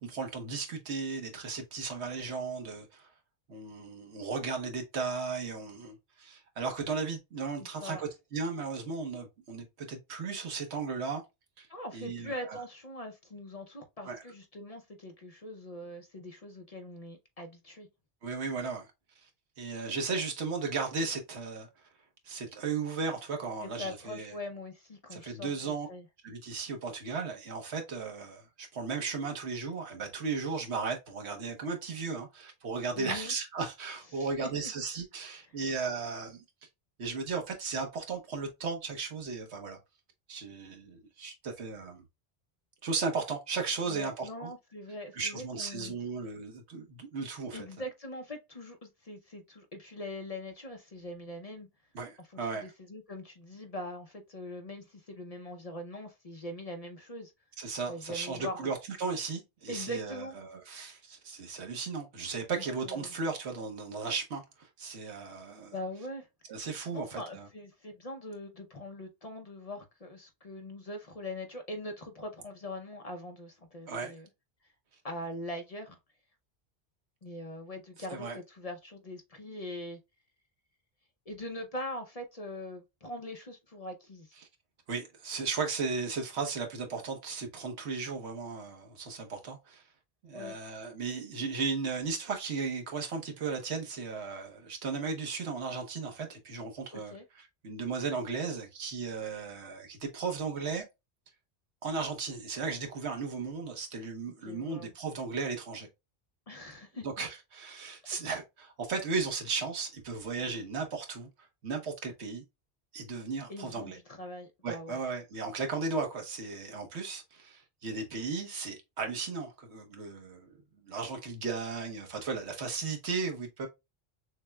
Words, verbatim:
on prend le temps de discuter, d'être réceptif envers les gens, de on on regarde les détails, on alors que dans la vie dans le train-train Ouais. quotidien, malheureusement, on ne on est peut-être plus sur cet angle-là Ah, on fait et plus heu, attention à ce qui nous entoure parce ouais. que justement c'est quelque chose, heu, c'est des choses auxquelles on est habitué. Oui, oui, voilà, ouais et heu, j'essaie justement de garder cet, heu, cet œil ouvert, tu vois? Quand là, Cette ça approche, fait ouais, moi aussi quand ça je fait sors, deux ans que j'essaie. j'habite ici au Portugal et en fait, heu, je prends le même chemin tous les jours et bah, tous les jours, je m'arrête pour regarder comme un petit vieux, hein, pour regarder Mmh mh. ça, pour regarder ceci et heu et je me dis: «En fait, c'est important de prendre le temps de chaque chose» et enfin voilà. Je je suis tout à fait, heu, je trouve que c'est important. Chaque chose est Ouais, non, non, important. c'est vrai, Le c'est vrai changement de qu'on saison, le de de le tout, en fait. exactement, en fait, toujours c'est c'est tou et puis la la nature, elle, c'est jamais la même Ouais, en ouais, fonction des ouais, saisons, comme tu dis, bah, en fait, heu, même si c'est le même environnement, c'est jamais la même chose. c'est Tu ça. vas Ça jamais change de voir couleur tout le temps ici et c'est, heu, exactement, c'est c'est hallucinant. Je savais pas qu'il y avait autant de c'est fleurs, tu vois, dans dans dans un chemin. C'est, heu, bah, ouais. c'est assez fou, Non, en fait, enfin, heu, c'est c'est bien de de prendre le temps de voir que ce que nous offre la nature et notre propre environnement avant de ouais, s'intéresser, heu, à l'ailleurs et heu, ouais, de c'est garder vrai. cette ouverture d'esprit et et de ne pas, en fait, heu, prendre les choses pour acquises. Oui, c'est je crois que c'est cette phrase, c'est la plus importante, c'est prendre tous les jours vraiment, heu, au sens important. Ouais. Heu, mais j'ai j'ai une, une histoire qui correspond un petit peu à la tienne, c'est, heu, j'étais en Amérique du Sud, en Argentine, en fait et puis je rencontre, heu, OK. une demoiselle anglaise qui, heu, qui était prof d'anglais en Argentine et c'est là que j'ai découvert un nouveau monde, c'était le le OK, monde des waouh. profs d'anglais à l'étranger. Donc c'est en fait, eux, ils ont cette chance, ils peuvent voyager n'importe où, n'importe quel pays et devenir Et prof ils ont du d'anglais. travail. Ouais, Bah, ouais, ouais, ouais, ouais, mais en claquant des doigts, quoi. C'est en plus, il y a des pays, c'est hallucinant que le l'argent qu'ils gagnent, enfin, tu vois, la la facilité où ils peuvent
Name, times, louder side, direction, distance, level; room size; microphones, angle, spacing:
voice 1, 0.0-3.1 3.5-11.2 11.6-11.7 11.9-12.6 14.0-14.2 18.2-18.9 19.6-21.7 22.2-24.3 25.1-25.9 26.2-36.4 37.0-39.8 40.3-42.0 42.8-44.5 45.1-47.7 51.9-52.7 57.6-65.7 66.5-67.5 73.9-74.1 78.1-78.4 84.9-89.8 90.2-100.8 101.8-105.9 107.0-111.3 111.6-112.4 112.9-114.0 114.6-120.5 120.8-123.7, right 4 dB, 85° right, 1.3 m, -36 dB
voice 2, 7.6-8.0 11.7-17.9 23.6-26.1 33.0-33.3 34.1-34.7 35.4-35.6 43.8-45.9 47.5-51.7 52.3-57.3 57.9-58.7 59.7-60.4 62.8-63.1 65.7-66.3 66.9-74.3 75.0-76.0 77.2-80.0 81.3-84.4 90.3-90.6 96.9-97.2 104.4-104.9 106.5-107.1 108.0-108.2 113.5-115.0, left 1 dB, 40° left, 0.6 m, -42 dB
6.3 x 2.2 x 2.2 m
omnidirectional pair, 1.1 m